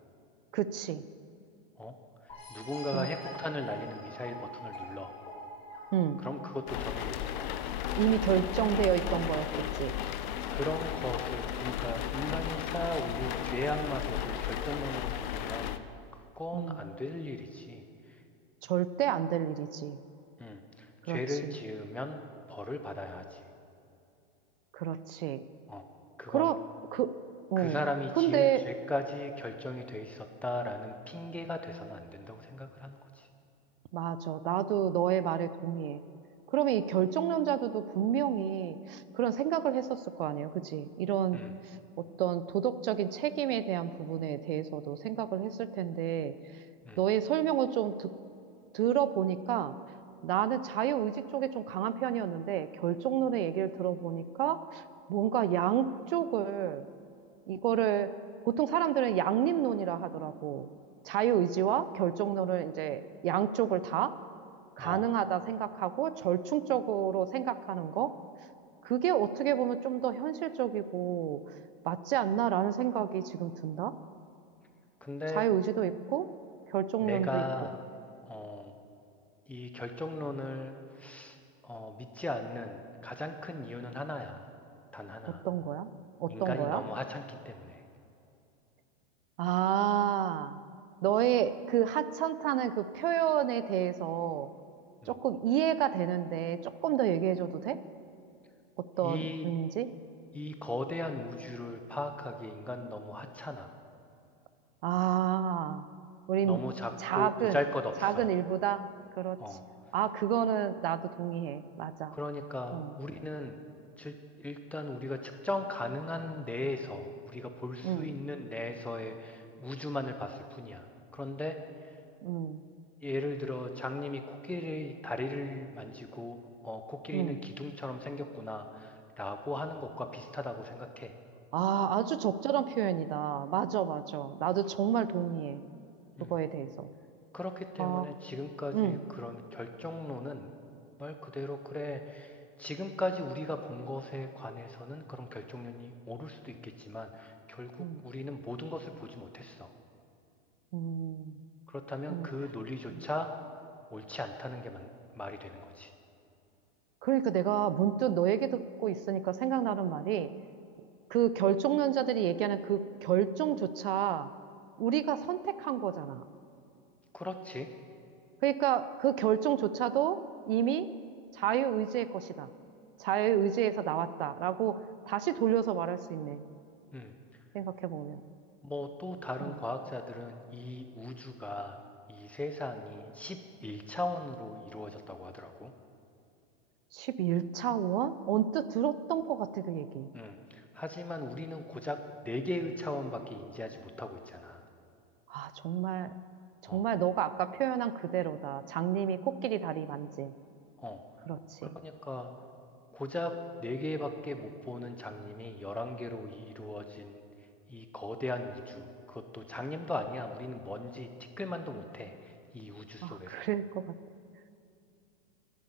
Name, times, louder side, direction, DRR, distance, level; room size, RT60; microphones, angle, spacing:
voice 1, 0.5-1.0 2.9-3.1 5.9-6.2 8.0-10.0 16.5-16.8 18.6-20.0 21.1-21.5 24.7-25.4 26.3-26.6 26.9-27.1 27.5-27.8 28.2-28.7 33.9-36.0 36.5-41.4 42.0-46.3 47.0-48.1 48.7-49.7 50.2-54.8 55.1-56.9 57.5-58.1 58.4-60.7 61.0-64.2 64.8-68.1 68.8-71.6 71.8-74.0 75.3-76.3 76.7-77.4 85.4-85.9 86.2-86.8 89.4-90.6 91.0-94.5 95.1-97.8 98.8-99.9 104.8-105.9 106.3-106.6 107.0-107.6 108.0-108.9 109.2-109.4 109.9-112.2 112.7-112.9 117.8-118.1 122.2-122.6 127.1-127.4 131.5-135.6 136.3-136.9 137.8-138.1 138.7-139.0 147.8-148.0 150.7-151.4 152.1-152.3 152.9-153.0 157.0-160.3 161.1-164.3 164.8-166.2 168.4-170.2 170.5-170.9 171.3-172.5 173.0-174.8 175.1-176.4 177.5-178.2 179.5-179.6 186.9-190.1 195.3-196.1 196.6-200.3 201.3-201.8 213.0-213.9, right 10 dB, 70° right, 15 dB, 0.7 m, -30 dB
voice 2, 2.2-5.1 6.2-7.9 10.5-15.8 16.1-18.2 20.4-22.2 22.5-23.4 25.7-25.8 26.2-26.6 27.6-33.3 41.3-41.5 46.8-47.0 64.8-65.1 75.0-75.4 77.0-77.8 78.2-78.7 79.5-81.4 81.6-84.5 84.9-85.4 86.3-87.8 95.0-95.1 99.0-99.5 100.3-103.7 106.4-108.3 109.4-109.6 112.1-113.6 114.0-121.6 121.8-122.0 123.0-131.1 136.2-136.3 137.3-140.5 141.0-149.7 151.7-153.3 153.9-155.9 167.1-167.7 176.9-177.1 178.6-181.8 182.1-185.7 190.1-194.6 196.7-196.8 200.8-201.0 201.6-202.3 202.9-207.2 207.7-211.1 211.4-213.5, left 1 dB, 5° left, 6 dB, 0.6 m, -38 dB
sound 1, 2.3-7.8, left 1 dB, 20° left, 3.5 m, -45 dB
sound 2, 6.7-15.8, left 11 dB, 50° left, 0.7 m, -35 dB
11.0 x 8.4 x 9.7 m, 2.6 s
supercardioid pair, 150°, 29 cm